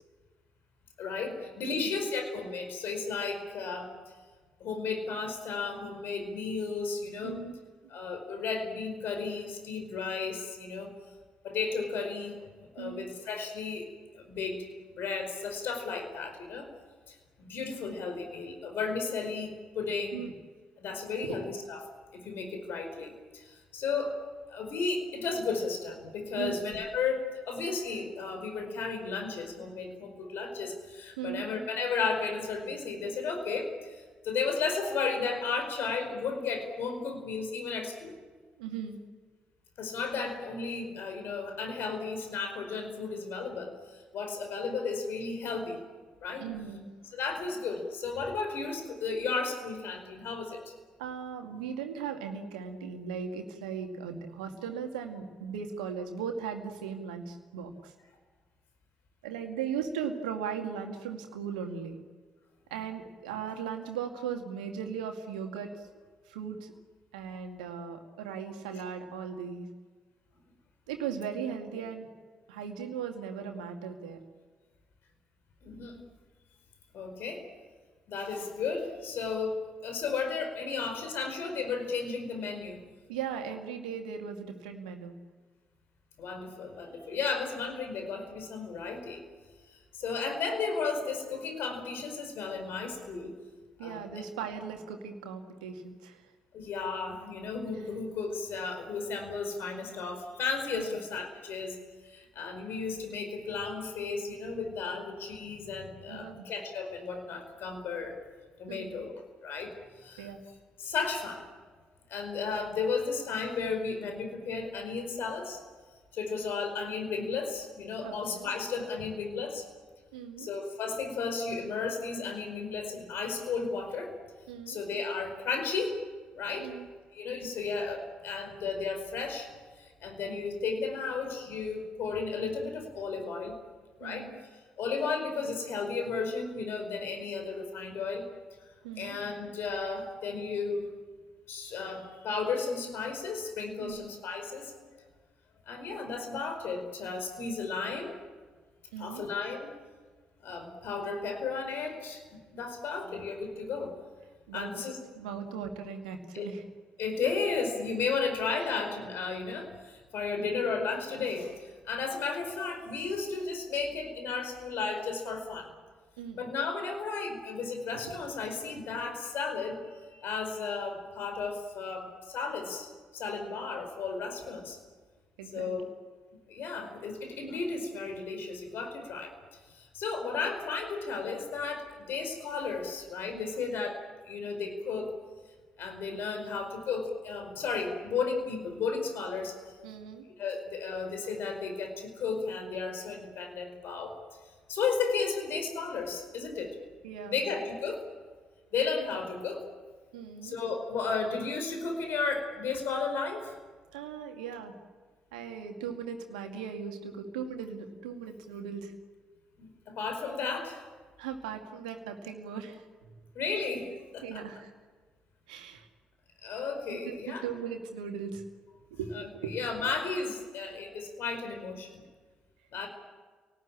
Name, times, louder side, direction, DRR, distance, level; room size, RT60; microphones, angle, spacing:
voice 1, 1.0-3.9 4.6-7.4 7.9-10.9 11.4-12.5 12.7-13.9 14.1-14.6 14.9-16.7 17.1-20.2 20.8-24.2 24.5-38.1 39.8-45.8 46.2-46.5 47.1-50.7 75.6-76.0 76.9-77.4 78.1-82.8 86.2-89.2 89.7-93.3 93.8-94.0 96.5-101.8 102.0-108.2 108.6-109.1 109.4-110.3 110.8-111.4 112.1-115.6 116.1-119.7 120.4-124.1 124.7-126.0 126.3-126.7 127.1-129.5 129.8-133.6 134.0-134.3 134.8-138.3 139.0-140.9 141.5-144.9 145.7-148.1 149.0-149.8 150.4-154.0 154.5-155.0 156.3-156.5 157.0-165.7 166.4-174.8 175.5-175.8 176.5-179.3 179.7-185.1 185.8-189.6 190.4-194.1 194.7-196.8 197.3-198.0 198.7-199.7 200.4-203.5 209.6-210.8 213.3-214.4 216.4-217.4 219.1-222.0 222.7-222.9, left 4 dB, 55° left, 5 dB, 5.0 m, -34 dB
voice 2, 38.6-39.0 46.4-46.8 51.0-57.9 59.2-62.0 62.7-65.9 66.3-66.7 67.1-69.7 70.9-72.1 72.5-74.2 83.1-85.2 93.8-96.3 100.7-101.0 106.1-106.5 108.7-109.1 110.2-110.4 118.0-118.5 120.1-120.5 124.5-124.9 126.6-126.9 134.0-134.4 138.8-139.2 143.8-144.1 148.9-149.2 153.1-153.2 154.5-154.7 155.2-156.6 160.4-160.6 166.2-166.4 175.4-175.7 183.3-183.7 189.8-190.3 197.0-197.5 200.1-200.6 203.9-204.7 205.3-208.9 211.2-212.9 214.2-214.7 215.5-215.9 216.9-218.4 218.9-219.6, right 7 dB, 75° right, 5 dB, 2.1 m, -38 dB
30.0 x 18.5 x 8.8 m, 1.5 s
figure-of-eight pair, 40°, 4 cm